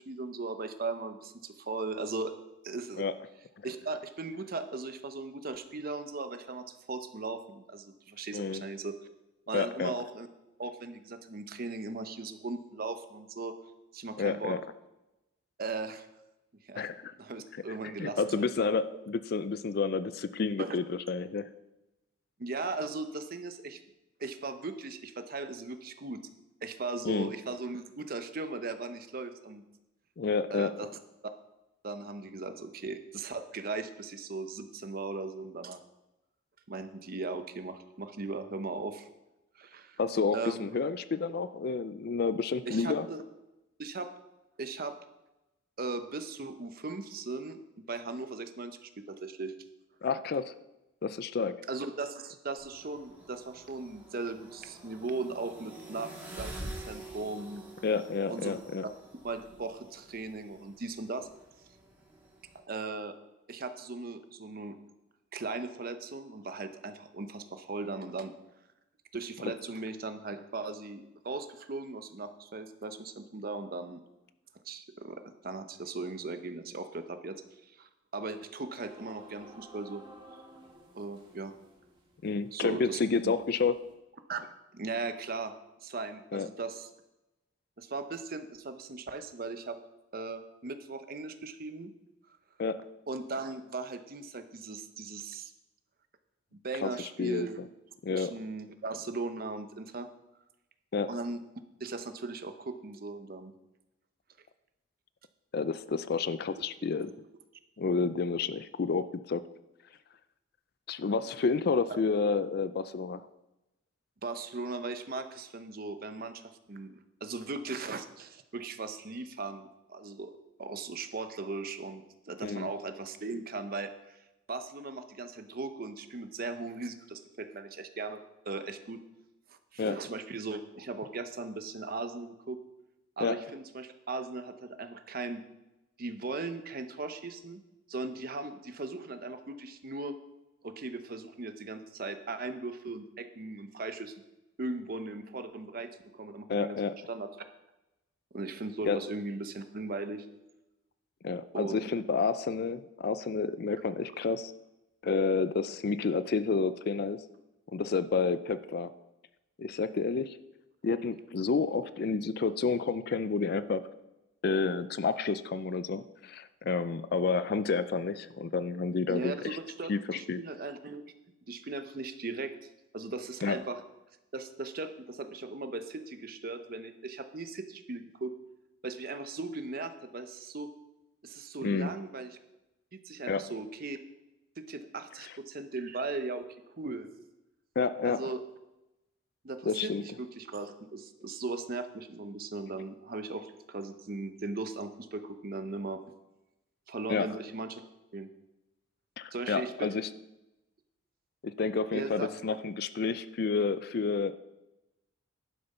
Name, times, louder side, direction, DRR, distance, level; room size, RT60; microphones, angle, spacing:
voice 1, 0.0-2.3 2.6-3.0 3.6-8.9 9.5-10.3 10.6-13.6 13.9-14.6 15.6-16.1 16.7-16.9 17.2-18.5 20.6-20.8 22.4-23.8 24.2-26.2 26.6-29.6 30.5-30.9 31.8-35.8 36.7-39.1 39.6-40.0 40.3-40.6 42.7-43.2 43.8-44.1 44.6-44.9 45.8-49.5 51.7-56.1 56.4-57.6 58.3-58.5 59.2-61.3 62.7-63.2 63.5-64.8 65.3-68.3 69.1-74.0 74.6-77.4 77.8-80.0 80.9-81.6 82.5-83.3 84.3-85.5 85.8-86.9 87.8-89.8 90.1-91.9 93.1-95.5 96.5-97.6 98.1-100.1 101.1-101.4 101.8-103.5 111.9-112.0 114.2-116.4 116.7-120.3 120.6-124.2 124.5-128.2 128.5-129.0 129.5-132.6 133.2-135.4 136.0-137.6 137.9-140.2 140.6-144.1 144.6-146.8 147.1-147.3 148.3-150.3 151.5-151.9 169.1-171.0 171.5-173.8 174.3-178.3 178.8-180.7 181.2-182.4 182.9-184.0 184.6-186.5 186.8-187.1 188.0-188.4 189.4-196.0 196.9-197.8 198.1-198.3 199.3-199.7 201.9-202.3, right 3 dB, 50° right, 9 dB, 0.8 m, -38 dB
voice 2, 8.3-8.6 9.5-9.9 14.2-14.6 16.8-17.1 18.0-21.5 27.0-27.3 30.2-30.8 40.0-43.1 50.0-50.5 51.0-51.6 57.8-58.9 82.2-83.8 86.3-86.5 92.6-92.8 96.8-96.9 97.2-97.5 98.0-98.3 100.9-101.1 105.5-107.1 107.8-109.5 110.9-113.3 122.4-122.7 129.8-130.0 133.2-133.4 146.5-147.0 148.9-149.0 151.2-154.5 155.0-157.2 157.7-158.9 159.6-160.4 160.8-163.9 164.4-169.6 169.9-170.4 173.4-173.6 181.6-181.9 183.3-183.5 187.8-188.3 189.7-190.0 197.1-197.3 199.2-200.1 201.4-204.3, left 4 dB, 55° left, 14 dB, 0.4 m, -30 dB
sound 1, 52.6-62.6, right 1 dB, 10° right, 2.6 m, -48 dB
sound 2, 78.8-83.9, right 1 dB, 25° right, 1.9 m, -54 dB
11.0 x 6.8 x 5.5 m, 0.95 s
head